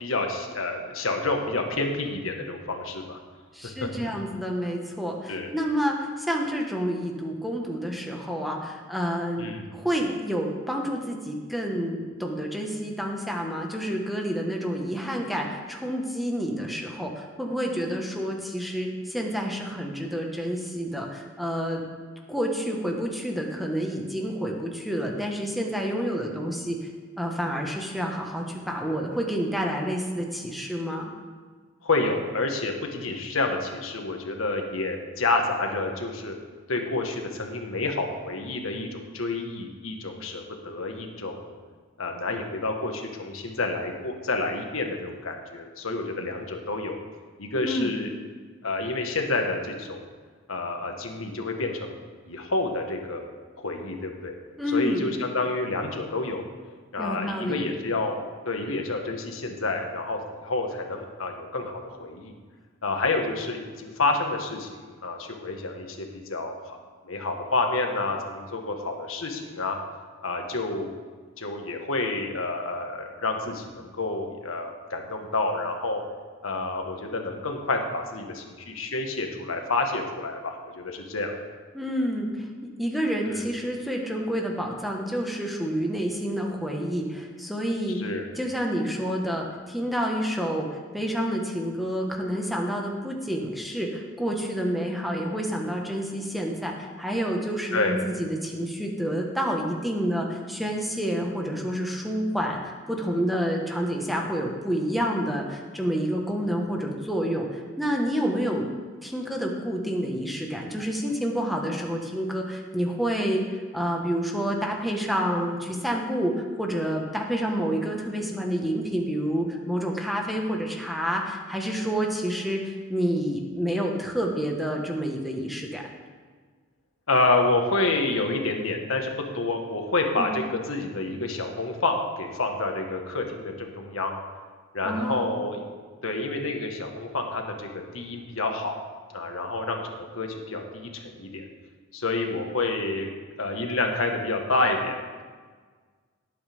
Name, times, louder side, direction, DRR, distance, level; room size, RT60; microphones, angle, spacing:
voice 1, 0.0-3.2 5.3-5.5 9.4-9.7 31.8-36.3 36.7-41.5 42.0-47.0 47.4-48.1 48.6-50.1 50.5-51.9 52.3-53.2 53.6-54.3 54.7-56.4 56.9-58.2 58.4-60.2 60.4-62.3 62.8-66.8 67.0-69.8 70.2-70.9 71.4-76.0 76.4-81.3 83.3-83.4 88.0-88.3 97.7-98.0 127.1-134.2 134.7-135.6 136.0-138.7 139.1-141.4 141.9-143.1 143.4-145.2, left 3 dB, 80° left, 3 dB, 1.5 m, -28 dB
voice 2, 3.5-21.8 22.3-26.9 27.2-31.1 47.5-48.0 54.6-55.1 57.0-57.6 81.7-82.5 82.8-88.0 88.3-90.7 90.9-108.7 109.0-125.8 130.1-130.3 134.8-135.3, equal, ahead, 0 dB, 1.4 m, -29 dB
17.5 x 8.6 x 3.6 m, 1.5 s
head